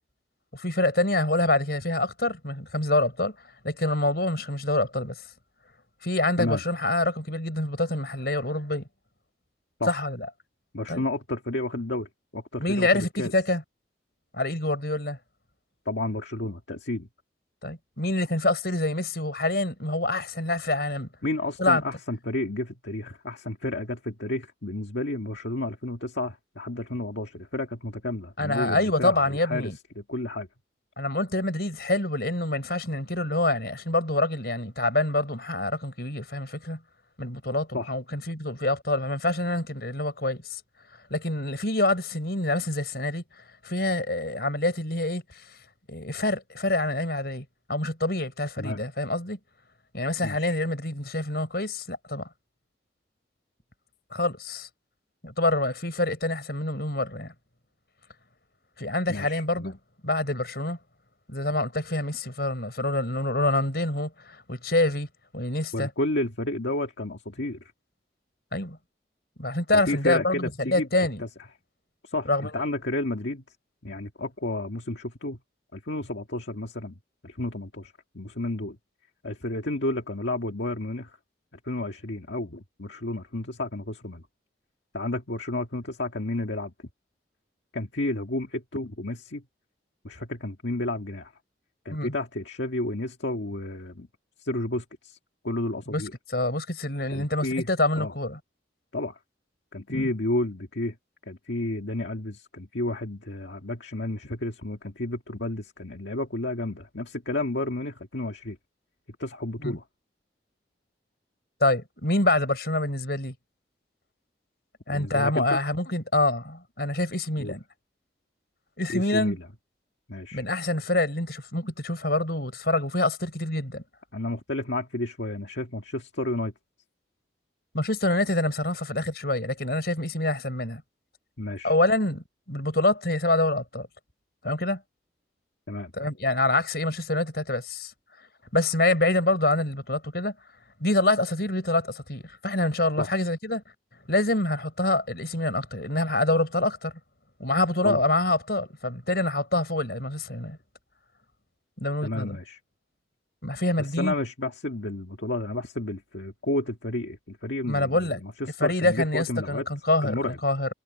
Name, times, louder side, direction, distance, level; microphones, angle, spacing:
voice 1, 0.5-3.3 3.6-5.1 6.0-8.8 9.9-10.3 10.9-11.0 12.6-13.6 14.3-15.2 17.6-21.1 21.6-21.8 28.4-29.8 31.0-36.8 37.2-40.6 41.1-43.2 43.6-45.2 45.9-49.4 49.9-52.3 54.1-54.7 55.2-57.3 58.8-59.8 60.0-60.8 61.3-65.1 65.3-65.9 68.5-68.8 69.4-71.2 72.3-72.5 91.9-92.1 95.9-96.0 96.3-98.4 99.9-100.1 109.6-109.8 111.6-113.3 114.9-117.6 118.8-119.4 120.3-123.8 127.7-130.8 131.6-133.9 134.4-134.8 135.9-137.9 138.5-140.3 140.8-143.6 144.1-146.9 147.4-150.6 151.8-152.4 153.4-154.1 157.7-158.2 158.6-160.7, left 2 dB, 60° left, 6.3 m, -26 dB
voice 2, 10.7-13.3 15.9-17.1 21.2-30.5 37.7-37.9 48.6-48.8 50.2-50.5 59.1-59.7 65.7-67.7 69.7-70.9 71.2-71.3 72.0-73.6 73.8-75.4 75.7-77.0 77.2-78.8 79.2-81.2 81.6-84.3 84.9-86.7 87.7-89.4 90.0-91.3 91.9-94.1 94.4-95.2 95.4-96.1 97.1-97.7 98.0-98.1 98.9-99.2 99.7-101.0 101.3-108.6 109.2-109.8 114.9-115.6 117.4-117.6 118.9-119.5 120.1-120.4 124.1-126.5 131.4-131.7 135.7-135.9 143.0-143.1 147.8-148.0 152.0-152.6 153.8-159.7 160.0-160.4, left 2 dB, 80° left, 1.8 m, -31 dB
head